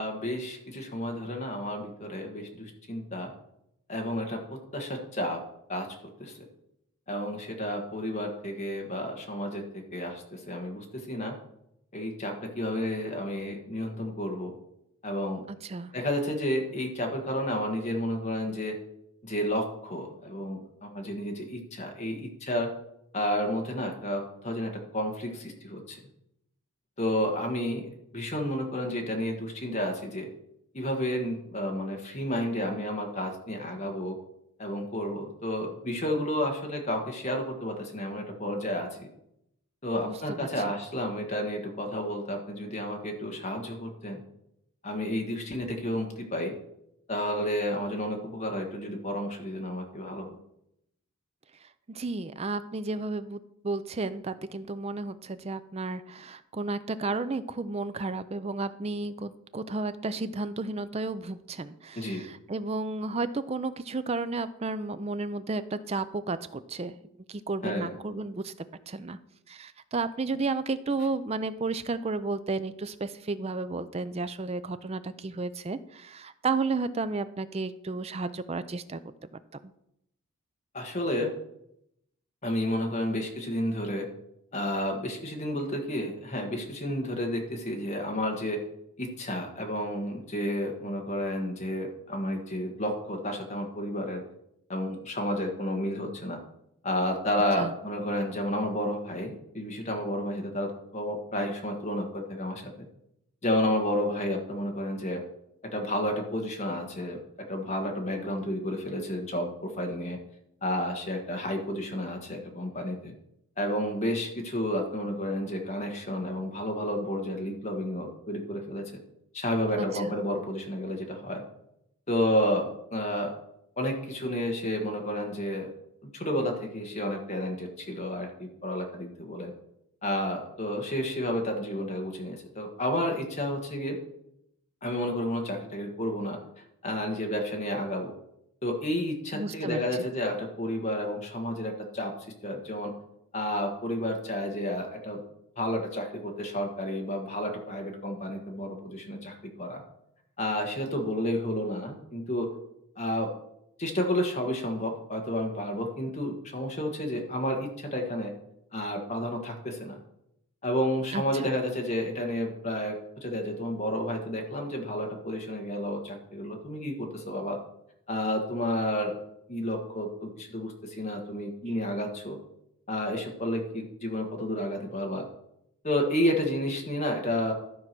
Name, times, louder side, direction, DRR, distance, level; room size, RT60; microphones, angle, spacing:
voice 1, 0.0-3.3 3.9-5.4 5.7-5.9 6.2-6.4 7.1-11.4 11.9-14.5 15.0-15.4 15.9-18.8 19.2-22.7 23.1-26.0 27.0-30.3 30.7-34.2 34.6-39.1 39.8-44.2 44.8-46.5 47.1-50.4 61.9-62.3 67.6-68.0 80.7-81.3 82.4-84.1 84.5-88.6 89.0-94.2 94.7-96.4 96.8-102.9 103.4-105.2 105.6-107.2 107.5-110.2 110.6-113.1 113.6-118.9 119.3-121.4 122.1-123.3 123.8-125.7 126.0-129.5 130.0-134.0 134.8-138.1 138.6-142.1 142.4-142.9 143.3-145.2 145.6-149.8 150.4-152.5 153.0-153.3 153.8-158.3 158.7-160.0 160.6-167.6 168.1-169.2 169.5-172.4 172.9-175.3 175.8-177.5, left 1 dB, 30° left, 3 dB, 1.5 m, -31 dB
voice 2, 15.5-15.9 40.0-40.5 51.9-66.9 67.3-69.2 69.5-79.0 79.3-79.7 97.6-97.7 119.8-120.1 139.3-139.8 161.1-161.5, right 3 dB, 25° right, 13 dB, 0.4 m, -33 dB
12.0 x 4.7 x 6.0 m, 0.79 s
head